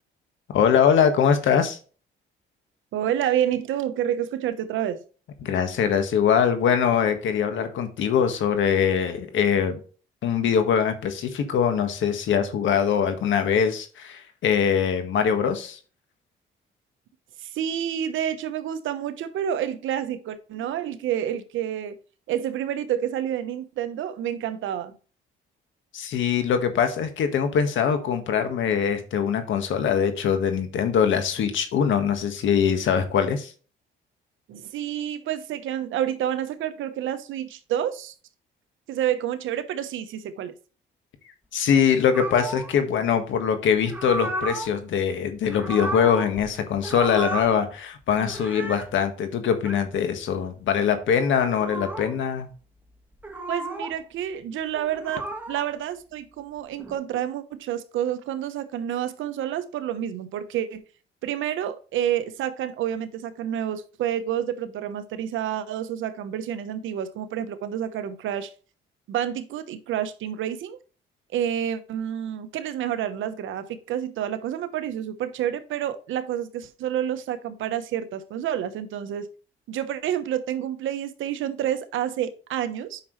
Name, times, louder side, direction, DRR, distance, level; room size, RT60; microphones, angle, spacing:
voice 1, 0.5-1.8 5.4-9.8 10.2-15.8 25.9-33.5 41.5-52.5, left 7 dB, 75° left, 8 dB, 1.6 m, -22 dB
voice 2, 2.9-5.0 17.4-22.0 22.3-24.9 34.5-38.1 38.9-40.5 53.5-60.8 61.2-68.5 69.1-70.8 71.3-79.3 79.7-83.0, right 10 dB, 80° right, 11 dB, 1.0 m, -29 dB
sound 1, 42.1-42.7 43.8-44.7 45.3-46.5 46.8-47.6 48.0-48.9 49.5-49.8 51.3-52.2 53.1-54.0 54.6-55.7 56.6-57.0, right 2 dB, 10° right, 1.7 m, -34 dB
8.6 x 6.0 x 3.2 m, 0.38 s
cardioid pair, 90°, 20 cm